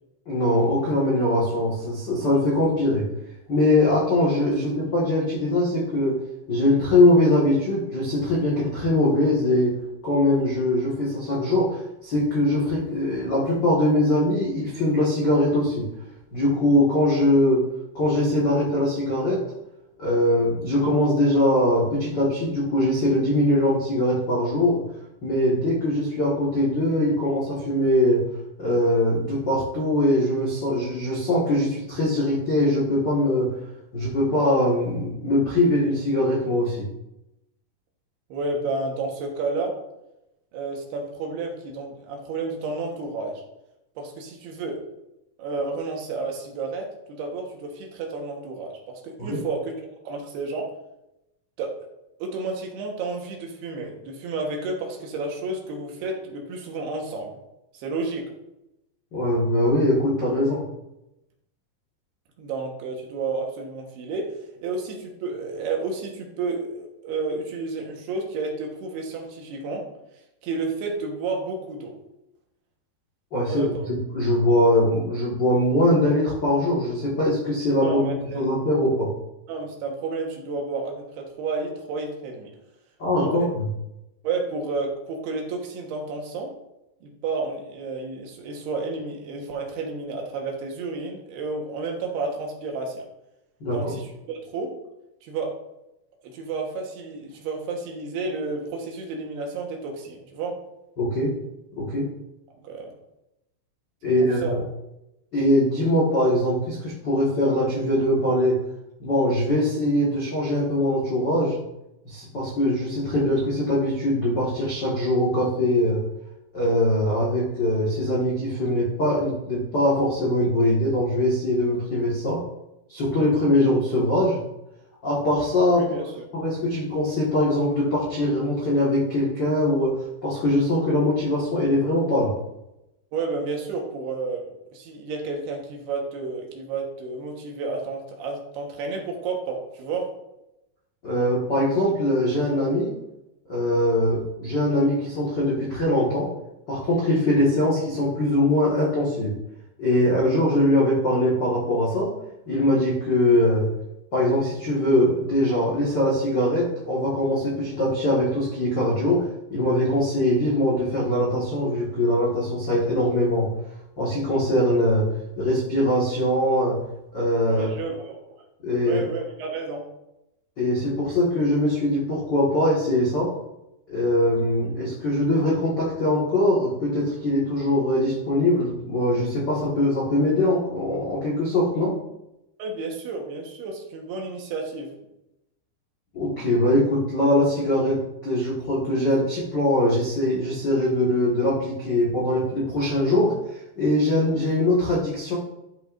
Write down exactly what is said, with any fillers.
Non, aucune amélioration. Ça, ça- ça ne fait qu'empirer. Mais attends, je ne t'ai pas dit un petit détail, c'est que j'ai une très mauvaise habitude. Je sais très bien qu'elle est très mauvaise et quand même je, je fais ça chaque jour. C'est que je ferai, euh, la plupart de mes amis, ils fument de la cigarette aussi. Du coup, quand je, quand j'essaie d'arrêter la cigarette, euh, je commence déjà petit à petit. Du coup, j'essaie de diminuer le nombre de cigarettes par jour. Mais dès que je suis à côté d'eux, ils commencent à fumer euh, de partout et je me sens, je, je sens que je suis très irrité et je peux pas me, je peux pas euh, me priver d'une cigarette moi aussi. Ouais, ben dans ce cas-là, euh, c'est un problème qui est dans- un problème de ton entourage. Parce que si tu veux euh, renoncer à la cigarette, tout d'abord, tu dois filtrer ton entourage. Parce qu'une Oui. fois que tu rencontres ces gens, t'as- automatiquement, tu as envie de fumer. De fumer avec eux parce que c'est la chose que vous faites le plus souvent ensemble. C'est logique. Ouais, bah oui, écoute, t'as raison. Donc, euh, tu dois absolument filer. Et aussi, tu peux, euh, aussi, tu peux euh, utiliser une chose qui a été prouvée scientifiquement, qui est le fait de boire beaucoup d'eau. Ouais, c'est vrai, Euh, je, je bois, je bois moins d'un litre par jour. Je sais pas, est-ce que c'est la non, bonne mais, chose à faire ou pas? non, mais c'est un problème, tu dois boire à peu près trois litres, trois litres et demi. Ah, En quand fait, même. ouais, pour, euh, pour que les toxines dans ton sang, ils, partent, euh, ils, so- ils soient élimi- ils vont être éliminés à travers tes urines et en en même temps par la transpiration. Donc, si D'accord. tu bois trop, tu vas, tu vas, facili- tu vas faciliter le processus d'élimination des toxines, tu vois? Ok. Ok. Donc, euh, c'est Et, pour ça. et dis-moi par exemple, qu'est-ce que je pourrais faire là? Tu viens de me parler. Bon, je vais essayer de changer un peu mon entourage. C'est parce que je sais très bien que cette habitude de partir chaque jour au café euh, euh, avec euh, ses amis qui fument n'est pas, n'est pas forcément une bonne idée. Donc, je vais essayer de me priver de ça, surtout les premiers jours de sevrage. À part ça, Oui, bien sûr. pour- est-ce que tu me conseilles par exemple de partir m'entraîner avec quelqu'un ou parce que je sens que la motivation, elle est vraiment pas là. Ouais, ben bien sûr, pour, euh, s'il y a quelqu'un qui va te, qui va te motiver à t'ent- à t'entraîner, pourquoi pas, tu vois? Euh, par exemple, j'ai un ami, euh, j'ai un ami qui s'entraîne depuis très longtemps. Par contre, il fait des séances qui sont plus ou moins intensives. Et un jour, je lui avais parlé par rapport à ça. Il m'a dit que, euh, par exemple, si tu veux déjà laisser la cigarette, on va commencer petit à petit avec tout ce qui est cardio. Il m'avait conseillé vivement de faire de la natation, vu que la natation, ça aide énormément en ce qui concerne euh, respiration. euh, Oui, je vois. Oui, et oui, il a raison. et c'est pour ça que je me suis dit pourquoi pas essayer ça. Euh, est-ce que je devrais contacter encore? Peut-être qu'il est toujours euh, disponible. Moi, je sais pas, ça peut, ça peut m'aider en, en- en quelque sorte, non? Oui, bien sûr, bien sûr, c'est une bonne initiative. Ok, bah écoute, là, la cigarette, je crois que j'ai un petit plan. euh, J'essaie, j'essaierai de le, de l'appliquer pendant les, les prochains jours. Et j'ai un- j'ai une autre addiction.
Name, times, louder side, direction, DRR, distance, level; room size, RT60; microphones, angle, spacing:
voice 1, 0.3-3.1 3.5-6.2 6.5-9.8 10.0-15.9 16.3-17.7 17.9-19.4 20.0-24.8 25.2-28.2 28.6-33.5 33.9-36.9 49.2-49.4 59.1-60.7 73.3-79.1 83.0-83.7 93.6-93.8 101.0-101.4 101.8-102.1 104.0-104.5 105.3-108.6 109.0-111.6 112.0-116.0 116.5-122.4 122.9-124.4 125.0-125.9 126.3-130.0 130.2-132.4 141.0-142.9 143.5-146.3 146.7-149.3 149.8-152.1 152.5-153.7 154.1-163.5 164.0-166.8 167.1-167.7 168.6-169.0 170.6-173.3 173.9-182.0 186.1-193.3 193.8-195.3, left 1 dB, 65° left, -7 dB, 1.1 m, -22 dB
voice 2, 38.3-39.8 40.5-43.4 44.0-44.8 45.4-49.7 50.0-50.7 51.6-51.8 52.2-57.3 57.7-58.3 62.4-64.4 64.6-69.9 70.4-71.9 73.4-73.7 77.8-78.4 79.5-82.5 83.2-83.5 84.2-86.5 87.0-93.0 93.7-94.7 95.2-95.5 96.2-100.6 102.6-102.9 104.4-104.5 125.8-126.2 133.1-140.1 167.5-168.2 168.9-169.8 182.6-184.9, right 3 dB, 75° right, 1 dB, 3.2 m, -31 dB
12.5 x 5.8 x 2.6 m, 0.88 s
omnidirectional pair, 4.8 m